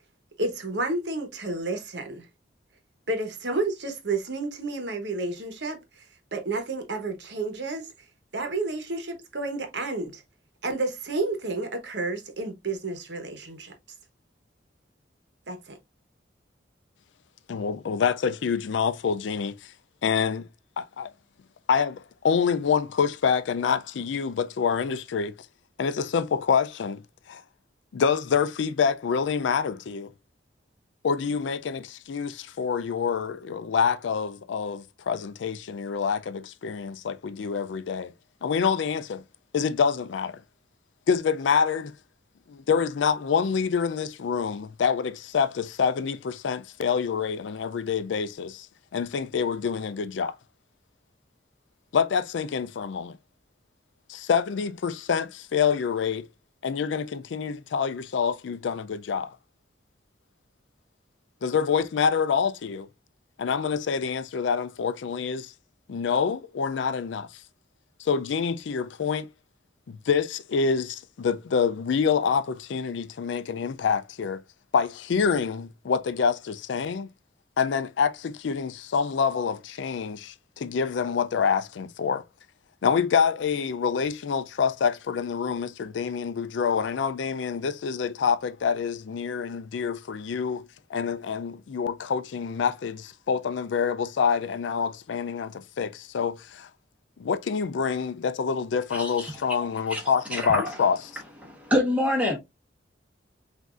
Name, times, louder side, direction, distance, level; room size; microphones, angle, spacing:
voice 1, 0.4-2.3 3.1-5.8 6.3-7.9 8.3-10.2 10.6-13.7 15.5-15.8, right 2 dB, 65° right, 1.0 m, -30 dB
voice 2, 17.5-19.7 20.0-20.5 20.8-21.1 21.7-25.3 25.8-27.4 27.9-30.1 31.0-38.1 38.4-39.2 39.5-40.4 41.1-41.9 42.5-48.7 48.9-50.3 51.9-53.2 54.1-56.3 56.6-59.4 61.4-62.9 63.4-65.5 65.9-67.3 68.0-69.3 69.9-74.4 74.7-77.1 77.6-82.2 82.8-96.7 97.2-101.0, left 6 dB, 75° left, 0.4 m, -26 dB
voice 3, 98.9-99.3 99.9-100.0 100.3-100.7 101.4-102.4, left 1 dB, 5° right, 1.3 m, -26 dB
5.9 x 2.6 x 2.4 m
head